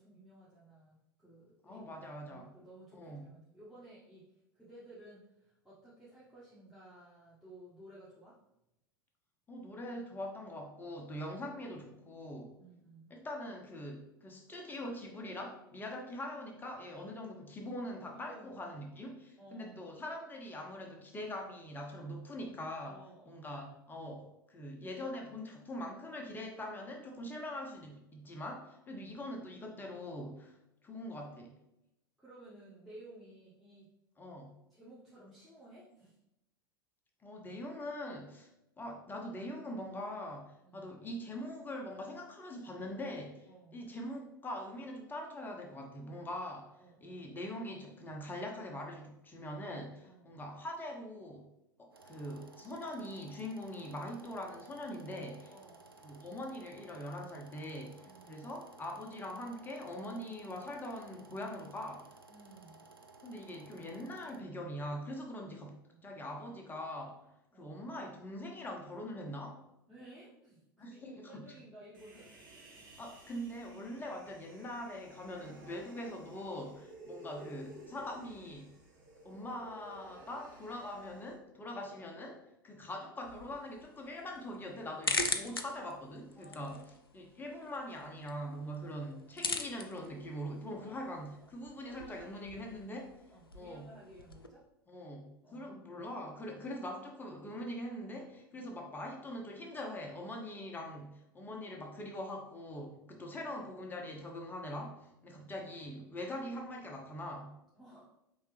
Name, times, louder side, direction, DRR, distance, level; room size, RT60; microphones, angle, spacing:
voice 1, 0.0-1.9 2.2-8.4 12.6-13.2 18.1-18.8 19.4-19.8 22.8-23.5 28.9-29.2 32.2-33.9 34.7-36.2 40.6-40.9 43.5-43.8 46.8-47.2 50.0-50.4 55.5-55.8 58.0-58.4 62.3-62.8 65.9-66.1 67.5-67.8 69.9-72.3 82.7-83.1 86.4-86.9 88.7-89.5 90.7-91.0 91.4-94.6 95.4-95.7 98.5-98.7 105.2-105.6 107.7-108.1, right 1 dB, ahead, -10 dB, 1.2 m, -56 dB
voice 2, 1.6-2.5 2.9-3.2 9.5-12.5 13.1-23.0 23.3-30.6 30.8-31.5 34.2-34.6 37.2-38.5 38.8-46.7 47.0-51.5 51.8-55.5 56.0-62.1 63.2-67.2 67.6-69.6 70.8-71.4 73.0-78.7 79.2-86.8 87.1-93.0 93.5-93.9 94.9-107.6, left 1 dB, 15° left, 1 dB, 0.8 m, -43 dB
sound 1, 51.9-64.4, right 3 dB, 85° right, 0.4 m, -57 dB
Human voice, 71.9-81.3, right 2 dB, 65° right, 1.3 m, -55 dB
sound 2, 83.2-94.5, left 3 dB, 85° left, 0.4 m, -42 dB
4.6 x 3.2 x 3.2 m, 0.87 s
figure-of-eight pair, 85°, 12 cm